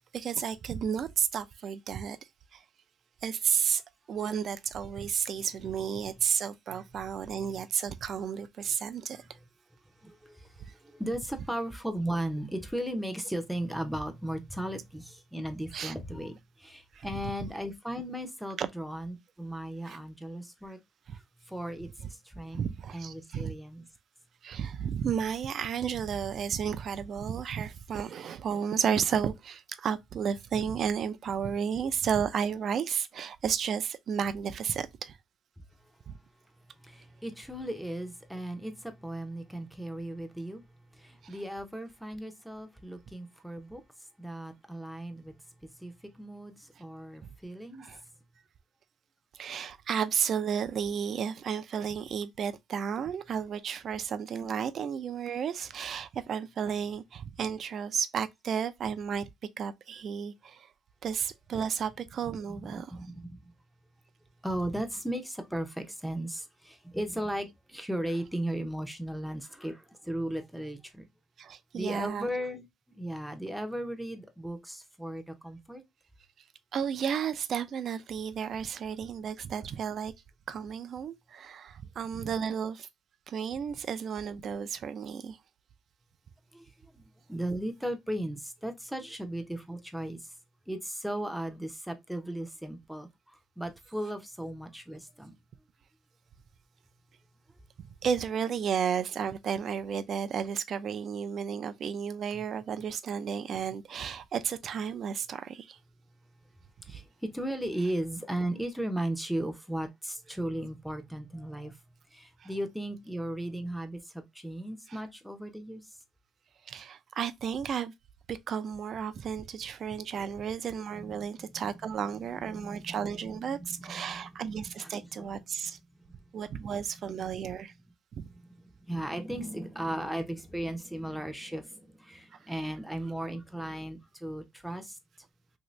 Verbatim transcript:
because I could not stop for that. It's one that always stays with me. It's so profound and yet so calmly presented. That's a powerful one. It really makes you think about mortality in a different way. And I find myself drawn to Maya Angelou's work for its strength and resilience. Maya Angelou is incredible. Her fo- poems are so uplifting and empowering. Still, I Rise is just magnificent. It truly is, and it's a poem you can carry with you. Do you ever find yourself looking for books that align with specific moods or feelings? Absolutely. If I'm feeling a bit down, I'll reach for something light and humorous. If I'm feeling introspective, I might pick up a this philosophical novel. Oh, that makes a perfect sense. It's like curating your emotional landscape through literature. Do you Yeah. ever, yeah, do you ever read books for the comfort? Oh yes, definitely. There are certain books that feel like coming home. Um, The Little Prince is one of those for me. The Little Prince, that's such a beautiful choice. It's so uh, deceptively simple, but full of so much wisdom. It really is. Every time I read it, I discover a new meaning of a new layer of understanding, and it's a timeless story. It really is, and it reminds you of what's truly important in life. Do you think your reading habits have changed much over the years? I think I've become more open to different genres and more willing to tackle longer or more challenging books. I used to stick to what's what was familiar. Yeah, I think si- uh, I've experienced similar shift, and I'm more inclined to trust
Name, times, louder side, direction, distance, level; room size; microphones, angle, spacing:
voice 1, 0.1-2.2 2.5-2.6 3.2-3.8 4.1-9.3 15.7-15.9 16.9-17.0 18.6-18.7 19.9-20.0 21.1-21.2 22.5-23.5 24.4-35.2 36.1-36.2 41.2-41.4 47.8-48.0 49.3-59.3 59.6-60.7 61.0-63.0 71.4-72.3 76.7-80.1 80.5-82.9 83.3-85.4 97.8-105.8 112.4-112.5 114.9-115.0 116.7-117.9 118.3-125.8 126.3-127.7 128.1-128.3, right 7 dB, 50° right, 0.4 m, -32 dB
voice 2, 10.0-10.5 10.8-20.8 21.5-23.8 36.8-40.6 40.9-43.8 44.2-45.4 45.6-47.8 62.6-63.4 64.4-71.0 71.7-75.8 86.5-86.7 87.0-90.3 90.7-95.3 106.8-111.7 112.1-115.8 120.9-121.2 122.6-123.0 123.6-124.3 124.8-124.9 125.2-125.3 127.0-127.2 128.9-135.0, right 1 dB, 5° right, 0.6 m, -36 dB
2.8 x 2.7 x 3.1 m
cardioid pair, 105°, 0 cm